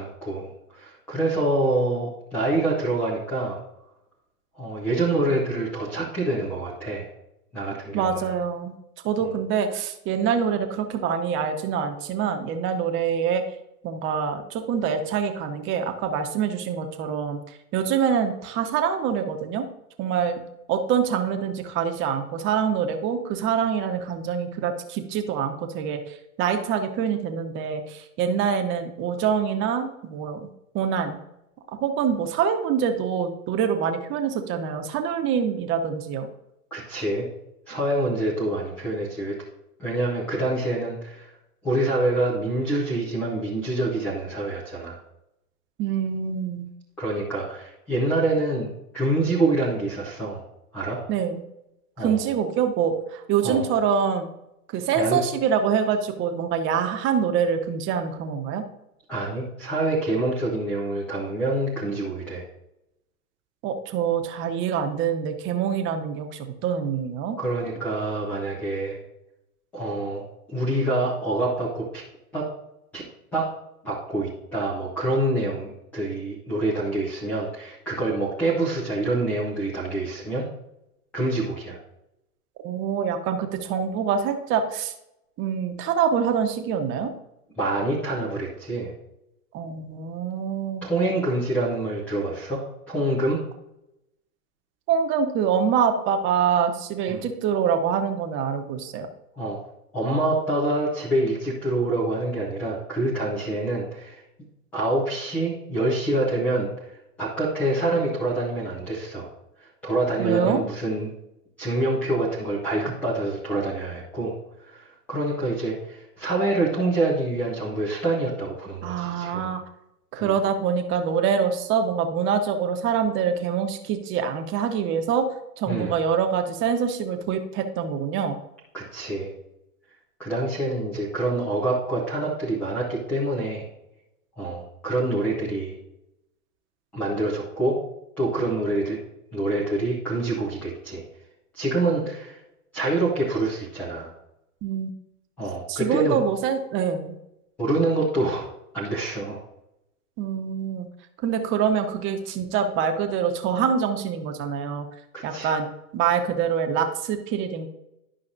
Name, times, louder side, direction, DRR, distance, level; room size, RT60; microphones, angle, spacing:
voice 1, 0.0-3.6 4.5-7.1 7.5-8.3 36.7-37.3 37.7-39.4 39.8-41.3 41.6-45.0 47.0-50.4 50.7-51.0 52.0-52.2 53.4-53.6 54.9-55.2 59.1-62.4 67.4-69.0 69.7-72.0 72.3-72.5 72.9-73.0 73.3-73.5 73.8-80.5 81.1-81.8 87.6-88.9 90.8-93.4 97.1-97.2 99.3-99.6 99.9-104.2 104.7-106.7 107.2-109.3 109.6-111.1 111.6-114.4 114.6-119.5 120.2-120.3 125.7-125.9 128.7-129.3 130.2-133.7 134.4-135.7 136.9-137.8 138.2-139.0 139.3-141.0 141.5-142.4 142.7-144.1 145.4-146.2 147.6-148.5 148.7-149.4 155.1-155.5, right 2 dB, 5° left, -7 dB, 0.3 m, -26 dB
voice 2, 7.9-8.7 9.0-13.4 13.8-17.4 17.7-19.7 20.0-20.4 20.7-30.5 30.7-31.2 31.8-36.3 45.8-46.7 51.1-51.4 52.0-54.3 54.7-58.6 63.6-67.4 82.6-84.9 85.4-87.1 89.5-90.9 94.9-99.1 110.2-110.6 118.8-119.6 120.1-125.3 125.6-128.4 144.6-144.9 145.7-147.2 150.2-150.9 151.2-154.8 155.2-155.6 155.9-157.7, right 7 dB, 25° right, 5 dB, 0.9 m, -25 dB
11.5 x 5.7 x 2.6 m, 0.86 s
figure-of-eight pair, 110°, 46 cm